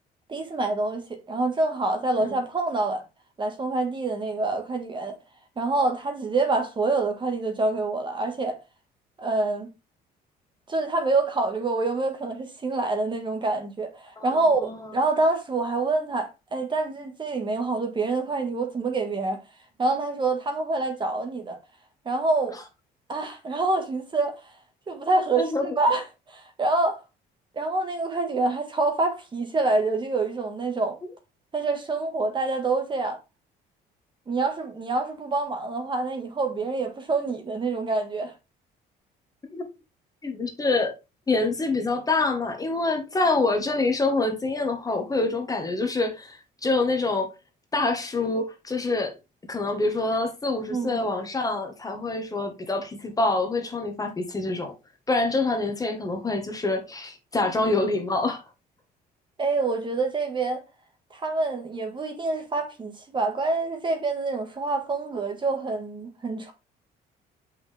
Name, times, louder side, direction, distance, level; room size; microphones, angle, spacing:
voice 1, 0.3-3.0 3.4-5.2 5.6-8.6 9.2-9.7 10.7-19.4 19.8-21.6 22.1-22.6 23.1-24.3 24.9-27.0 27.5-31.0 31.5-33.2 34.3-38.3 50.7-51.0 57.4-57.7 59.4-60.6 61.1-66.5, right 3 dB, 30° right, 1.7 m, -26 dB
voice 2, 14.2-14.9 25.4-25.7 39.5-39.6 40.2-40.9 41.3-47.3 47.7-49.1 49.5-54.7 55.1-58.4, left 3 dB, 20° left, 1.5 m, -26 dB
6.8 x 5.6 x 3.4 m
cardioid pair, 110°, 17 cm